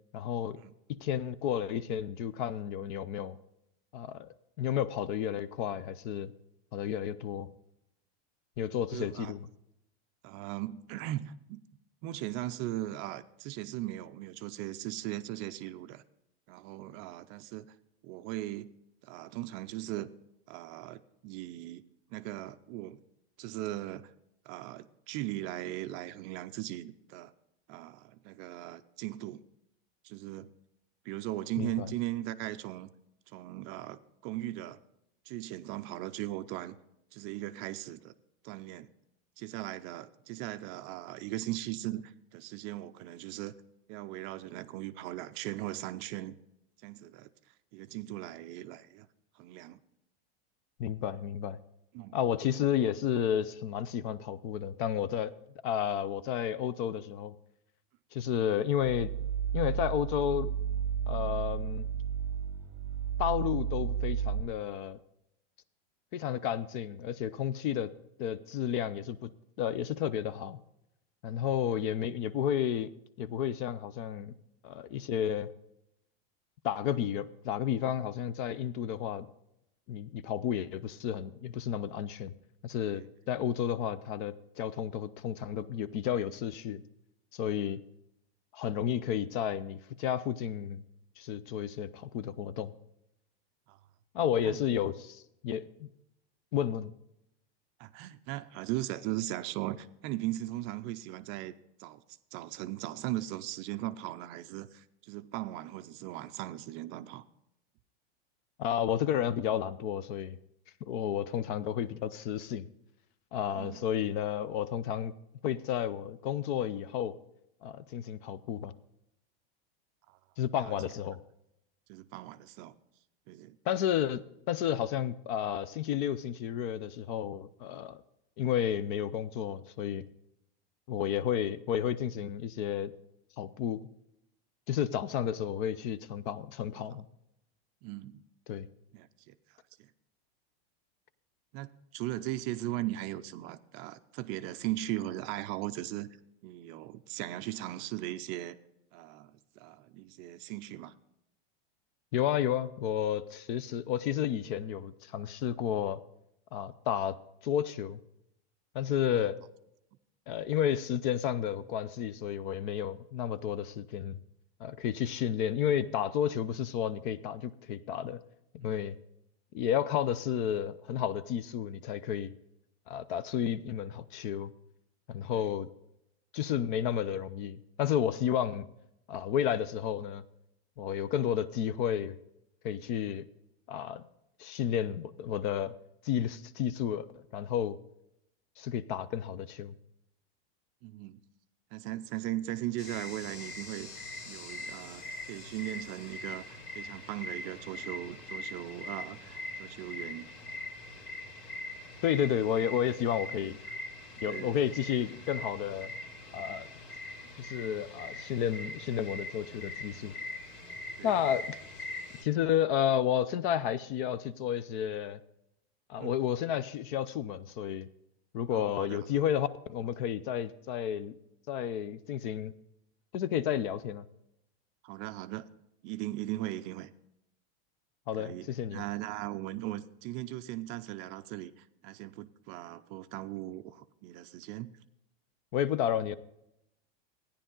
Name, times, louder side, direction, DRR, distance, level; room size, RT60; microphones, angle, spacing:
voice 1, 0.1-0.6 0.9-3.4 3.9-4.3 4.6-6.3 6.7-7.5 8.6-9.5 31.6-31.9 50.8-51.6 52.1-55.3 55.6-57.3 58.1-59.1 59.5-60.5 61.1-61.9 63.2-65.0 66.1-67.9 68.2-69.3 69.6-70.6 71.2-72.9 73.2-74.3 74.6-75.5 76.6-79.3 79.9-82.3 82.6-86.8 87.3-87.8 88.5-90.8 91.2-92.7 94.1-95.2 95.4-95.9 96.5-96.9 108.6-110.4 110.9-112.7 113.3-115.1 115.4-117.2 117.6-118.7 120.4-121.2 123.7-128.0 128.4-130.0 130.9-132.9 133.4-133.8 134.7-137.1 138.5-138.7 152.1-156.0 156.5-157.2 157.4-158.0 158.7-159.4 160.3-164.2 164.6-168.2 168.5-169.0 169.5-172.3 172.9-174.5 175.1-175.7 176.3-178.7 179.1-180.2 180.8-182.2 182.6-183.2 183.7-184.1 184.4-185.7 186.0-187.1 187.3-187.8 188.6-189.7 202.0-203.6 204.2-205.9 206.3-206.7 207.4-210.2 211.0-211.6 212.2-215.2 215.9-217.9 218.3-221.1 221.5-222.5 223.1-224.1 228.1-228.8 235.5-236.1, left 10 dB, 50° left, 16 dB, 0.6 m, -31 dB
voice 2, 8.9-9.3 10.2-11.6 12.0-16.0 16.5-17.7 18.0-18.7 19.0-20.1 20.5-21.8 22.1-23.0 23.4-24.1 24.5-27.3 27.7-29.4 30.0-30.5 31.0-32.9 33.3-34.8 35.3-36.8 37.1-38.1 38.4-38.9 39.4-43.5 43.9-46.4 46.8-47.3 47.7-49.1 49.4-49.8 51.9-52.2 82.9-83.1 93.7-93.8 94.4-94.8 97.8-101.5 101.8-102.0 102.3-107.3 113.5-113.8 120.1-120.2 120.6-120.7 121.9-122.7 123.3-123.5 137.8-138.2 138.9-139.3 139.8-139.9 141.5-146.1 146.4-148.6 148.9-150.9 159.1-159.3 175.3-175.5 190.8-191.2 191.7-195.0 195.3-200.3 203.4-203.6 204.3-204.6 211.0-211.2 216.0-216.1 218.5-219.0 224.8-225.5 225.8-226.9 228.2-234.7, right 15 dB, 35° right, 11 dB, 0.4 m, -38 dB
sound 1, 58.8-64.4, right 8 dB, 20° right, 0.9 m, -33 dB
swamp at night with crickets and cicadas, 192.8-212.2, left 2 dB, 65° left, 2.9 m, -42 dB
14.0 x 10.0 x 3.8 m, 0.81 s
supercardioid pair, 140°, 32 cm